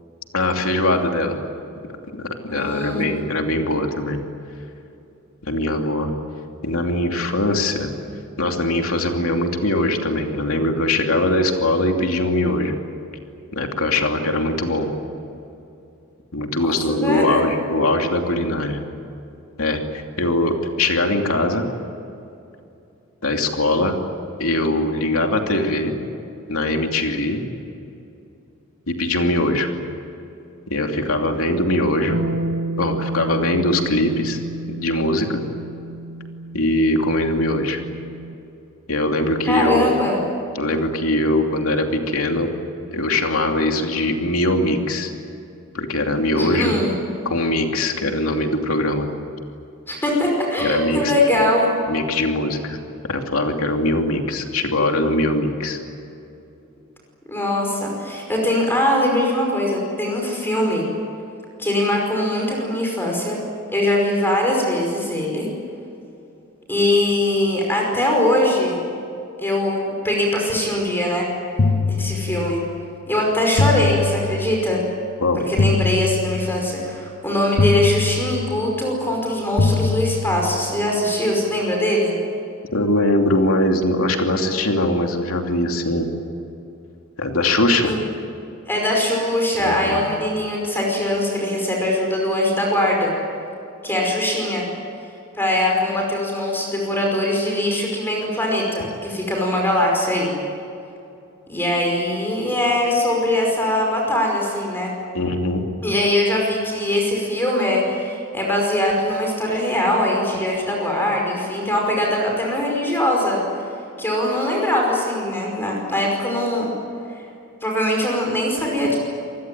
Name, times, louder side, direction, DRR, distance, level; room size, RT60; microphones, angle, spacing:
voice 1, 0.3-1.4 2.1-4.2 5.4-6.1 6.6-7.9 8.4-12.8 13.5-14.9 16.3-18.8 19.6-21.7 23.2-23.9 24.4-26.0 26.5-27.4 28.9-29.7 30.7-32.2 32.8-34.4 34.7-35.4 36.5-37.8 38.9-39.9 40.5-42.5 42.9-45.1 45.7-46.8 47.2-49.1 50.6-51.1 51.9-52.8 53.0-55.8 75.2-75.4 82.7-86.1 87.2-87.9 89.6-90.0 105.1-105.7, left 1 dB, 80° left, 3 dB, 2.8 m, -21 dB
voice 2, 2.5-3.0 16.6-17.4 39.4-40.2 46.4-47.0 49.9-51.7 57.3-60.9 61.6-63.4 63.7-65.5 66.7-68.8 69.4-71.3 71.9-72.6 73.1-74.8 75.5-82.1 87.8-88.0 88.7-93.1 93.8-94.7 95.3-100.3 101.5-104.9 105.8-113.4 113.6-113.7 114.0-116.7 117.1-117.2 117.6-119.0, left 1 dB, 10° left, -1 dB, 5.3 m, -21 dB
Bass guitar, 32.1-38.3, right 2 dB, 60° right, 0.9 m, -30 dB
sound 1, 71.6-72.8 73.6-74.8 75.6-76.8 77.6-78.8 79.6-80.8, left 4 dB, 55° left, 1.0 m, -22 dB
27.5 x 20.0 x 9.3 m, 2.7 s
head